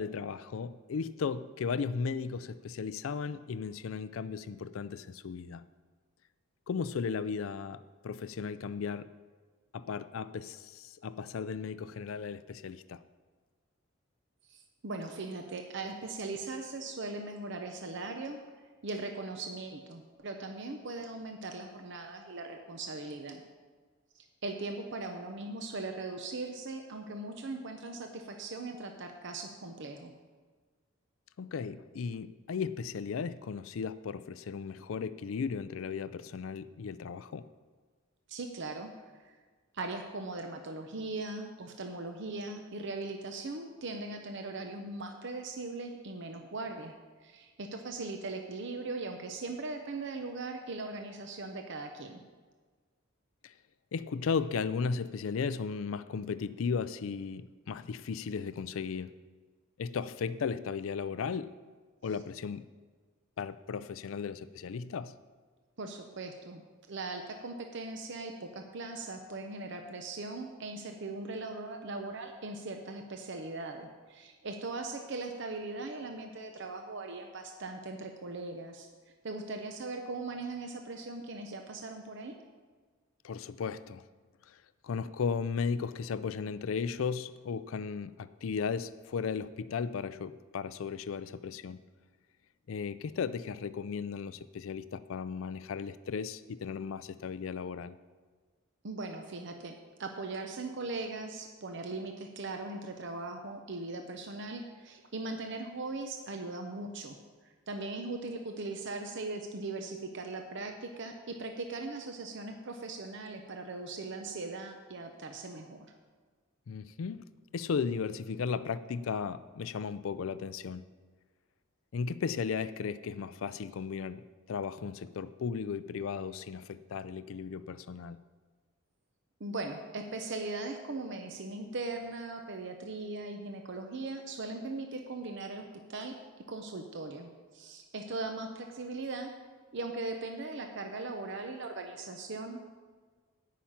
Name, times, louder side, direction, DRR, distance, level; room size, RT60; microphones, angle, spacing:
voice 1, 0.0-5.6 6.7-9.1 9.7-13.0 31.4-37.5 53.4-53.5 53.9-59.2 59.8-61.5 62.0-62.6 63.4-65.1 83.2-84.0 84.5-84.6 84.8-91.8 92.7-98.0 116.7-117.2 117.5-120.9 121.9-128.2, left 5 dB, 85° left, 14 dB, 0.4 m, -35 dB
voice 2, 14.5-18.4 18.8-23.4 24.2-30.1 38.3-38.9 39.2-39.4 39.7-46.9 47.2-52.2 65.8-66.6 66.9-78.9 79.2-82.4 98.8-99.7 100.0-107.2 107.7-115.9 129.4-136.2 136.5-139.3 139.7-142.6, right 3 dB, 65° right, 4 dB, 0.8 m, -39 dB
10.0 x 5.7 x 8.6 m, 1.5 s
head